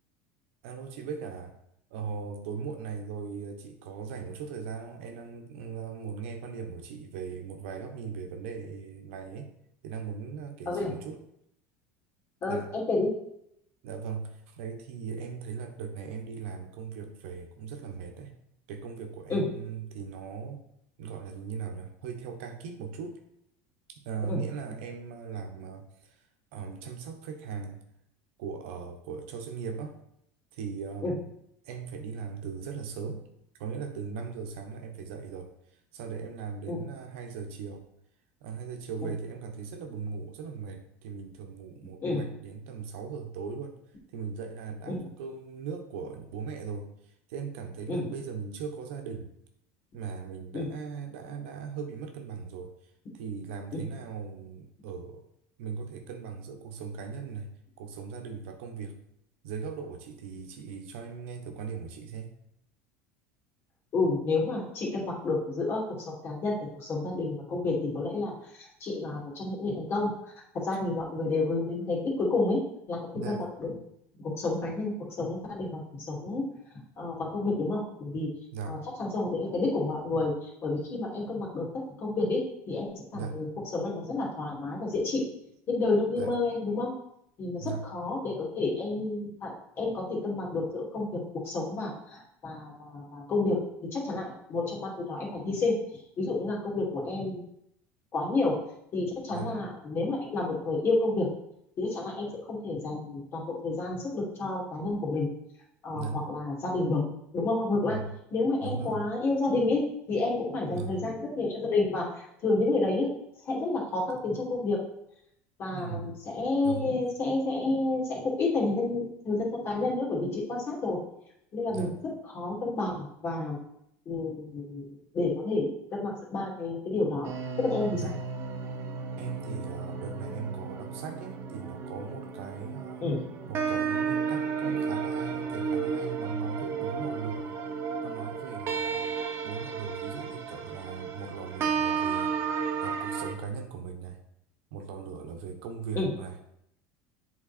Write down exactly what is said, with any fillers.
Alo chị Bích à, ờ, tối muộn này rồi chị có dành một chút thời gian không? Em đang ừ, muốn nghe quan điểm của chị về một vài góc nhìn về vấn đề này ấy. Thì đang muốn ờ, kể Có chị gì? một chút. Ờ, Dạ, em kể đi. dạ vâng. Đấy thì em thấy là đợt này em đi làm công việc về cũng rất là mệt đấy. Cái công việc của em Ừ, thì nó gọi là như nào nhỉ? Hơi theo ca kíp một chút. Ờ, nghĩa ừ, là em làm ờ, ờ, chăm sóc khách hàng của ờ, của cho doanh nghiệp á, thì ờ, ừ, em phải đi làm từ rất là sớm, có nghĩa là từ năm giờ sáng là em phải dậy rồi, sau đấy em làm đến ừ, uh, hai giờ chiều. uh, hai giờ chiều về thì ừ, em cảm thấy rất là buồn ngủ, rất là mệt, thì mình thường ngủ một ừ, mạch đến tầm sáu giờ tối luôn, thì mình dậy là đã có ừ, cơm nước của bố mẹ rồi. Thì em cảm thấy là ừ, bây giờ mình chưa có gia đình mà mình đã ừ, đã đã hơi bị mất cân bằng rồi, thì làm thế ừ, nào ở mình có thể cân bằng giữa cuộc sống cá nhân này, cuộc sống gia đình và công việc. Dưới góc độ của chị thì chị cho em nghe từ quan điểm của chị xem. ừ. Nếu mà chị cân bằng được giữa cuộc sống cá nhân thì cuộc sống gia đình và công việc thì có lẽ là chị là một trong những người thành công. Thật ra thì mọi người đều hướng đến cái đích cuối cùng ấy là có thể cân bằng Dạ, được cuộc sống cá nhân, cuộc sống gia đình và cuộc sống ờ, và công việc, đúng không? Bởi vì ờ, dạ, chắc chắn rồi, đấy là cái đích của mọi người. Bởi vì khi mà em cân bằng được tất cả công việc ấy thì em sẽ cảm thấy dạ, cuộc sống này nó rất là thoải mái và dễ chịu. Nhưng đời đâu như mơ dạ, em, đúng không? Thì nó rất dạ, khó để có thể em phải em có thể cân bằng được giữa công việc, cuộc sống và và, và, và công việc, thì chắc chắn là một trong ba thứ đó em phải hy sinh. Ví dụ như là công việc của em quá nhiều thì chắc chắn dạ, là nếu mà em là một người yêu công việc thì chắc chắn là em sẽ không thể dành toàn bộ thời gian sức lực cho cá nhân của mình, ờ, dạ, hoặc là gia đình được, đúng không? Ngược lại, vâng, nếu mà em đúng rồi, quá yêu gia đình ấy thì em cũng phải dành thời vâng, gian rất nhiều cho gia đình, và thường những người đấy ấy sẽ rất là khó thăng tiến trong công việc, và ừm, sẽ đúng rồi, sẽ sẽ sẽ cũng ít dành thời gian thời gian cho cá nhân nữa, bởi vì chị quan sát rồi, nên là mình dạ, rất khó cân bằng. Và ừm, để có thể cân bằng giữa ba cái cái điều đó. Thế còn em thì sao? dạ. Em thì ờ, đợt này em có đọc sách ấy, thì nó có một cái ờ, Ừ, một cái nguyên tắc cũng khá là hay, em thấy khá là hay, nó nói về bốn lò lửa. Nó nói về ờ, bốn lò lửa, ví dụ như kiểu là một lò lửa là về ờ, cuộc sống cá nhân của mình này, một lò lửa là về công việc ừ, này,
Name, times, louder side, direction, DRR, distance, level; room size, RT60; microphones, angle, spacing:
voice 1, 0.6-1.6 1.9-9.5 9.8-11.2 12.5-12.7 13.8-18.4 18.7-20.6 21.0-23.2 23.9-26.2 26.5-27.8 28.4-30.0 30.5-31.3 31.6-33.3 33.5-35.5 35.9-37.8 38.4-43.8 44.1-49.3 49.9-52.7 53.1-55.3 55.6-59.0 59.4-62.4 70.7-70.8 73.1-73.5 78.5-78.9 83.1-83.4 86.2-86.3 87.6-87.9 99.3-99.6 105.9-106.3 107.8-108.1 108.6-109.1 110.7-111.1 115.7-116.2 116.6-116.9 121.7-121.9 127.9-128.2 129.2-133.1 133.5-137.6 138.0-139.1 139.4-142.3 142.8-144.2 144.7-146.4, right 6 dB, 85° right, 5 dB, 1.1 m, -38 dB
voice 2, 12.4-13.1 19.3-19.4 24.3-24.4 31.0-31.1 36.7-36.8 39.0-39.1 42.0-42.2 44.9-45.0 47.9-48.1 50.5-50.7 53.7-53.8 63.9-70.1 70.6-72.6 72.9-73.0 73.3-73.7 74.2-76.4 77.0-78.3 78.7-81.7 82.0-82.4 82.7-83.5 83.7-85.3 85.7-86.9 87.4-91.2 91.4-93.6 93.9-95.8 96.2-97.4 98.1-98.5 98.9-101.3 101.8-105.3 105.8-107.0 107.3-108.0 108.3-113.1 113.4-114.8 115.6-121.0 121.5-121.9 122.3-123.6 124.1-127.3 127.6-128.0 133.0-133.2 145.9-146.1, left 2 dB, 35° left, -2 dB, 2.4 m, -30 dB
sound 1, 127.2-143.3, right 6 dB, 40° right, 0.9 m, -33 dB
7.8 x 3.9 x 4.2 m, 0.76 s
supercardioid pair, 130°, 7 cm